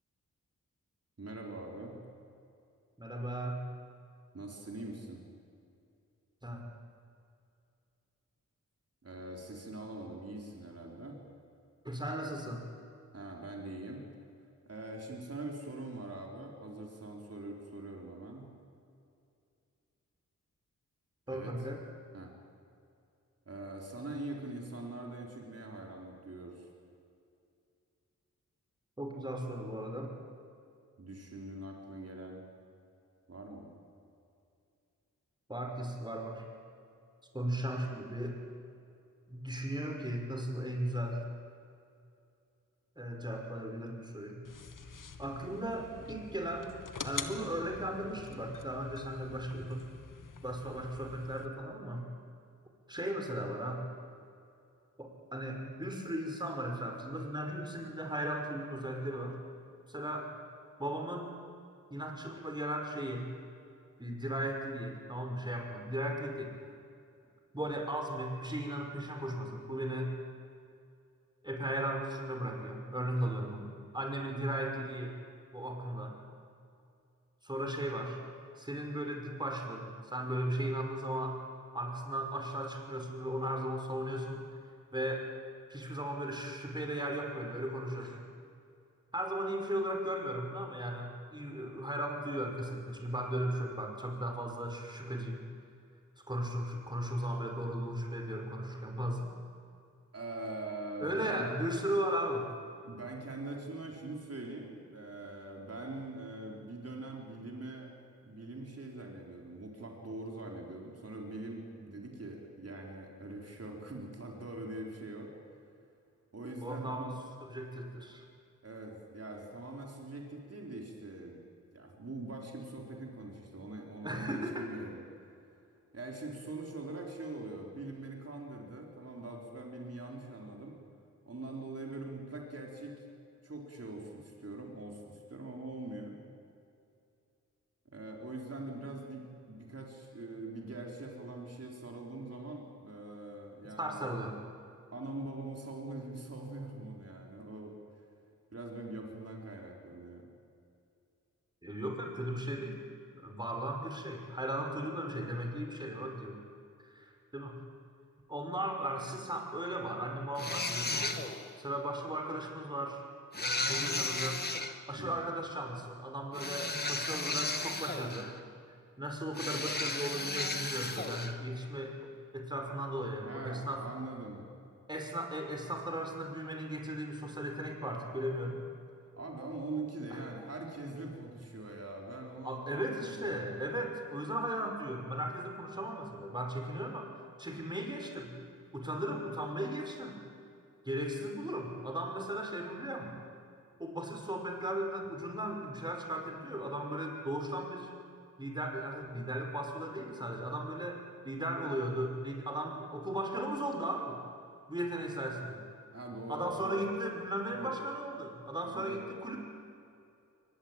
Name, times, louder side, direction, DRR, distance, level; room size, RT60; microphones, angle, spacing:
voice 1, 1.2-2.0 4.3-5.2 9.0-11.2 13.1-14.0 14.7-18.5 21.3-21.6 22.1-22.3 23.5-26.7 31.0-32.5 33.3-33.7 74.3-74.4 100.1-101.5 102.8-107.9 108.2-115.3 116.3-117.1 118.6-121.4 121.7-125.0 125.9-130.8 131.3-133.1 133.4-136.2 137.9-144.1 144.9-147.7 148.5-150.3 165.0-165.2 173.2-174.5 179.1-183.5 205.9-206.8 207.5-207.7 208.6-209.0, right 2 dB, 50° right, 0 dB, 4.3 m, -43 dB
voice 2, 3.0-3.6 6.4-6.6 11.8-12.7 21.3-21.8 29.0-30.1 35.5-36.5 37.3-38.4 39.3-41.2 43.0-44.4 45.2-46.7 47.0-49.8 50.4-52.1 52.9-53.9 55.0-59.4 59.9-60.3 60.8-61.3 61.9-63.3 64.0-66.6 67.5-70.1 71.4-75.1 75.5-76.2 77.4-78.2 78.6-81.4 81.7-84.4 84.9-85.3 85.7-88.2 89.1-95.4 96.3-99.3 101.0-102.5 116.6-117.1 117.4-118.2 124.0-124.7 143.8-144.4 151.6-152.8 153.1-156.4 156.8-157.6 158.3-161.2 161.6-163.0 163.7-164.4 164.9-168.4 169.0-173.8 174.9-178.6 180.1-180.2 182.4-187.1 187.4-188.4 188.7-190.2 190.9-193.2 193.8-197.9 198.4-204.2 204.7-205.6 206.3-209.4, right 1 dB, 15° right, 2 dB, 5.6 m, -36 dB
sound 1, 44.4-51.5, left 5 dB, 75° left, 1.7 m, -45 dB
sound 2, 160.4-161.5 163.3-164.7 166.3-168.4 169.4-171.4, left 2 dB, 30° left, 2.1 m, -35 dB
23.0 x 20.5 x 9.1 m, 2.5 s
cardioid pair, 50°, 32 cm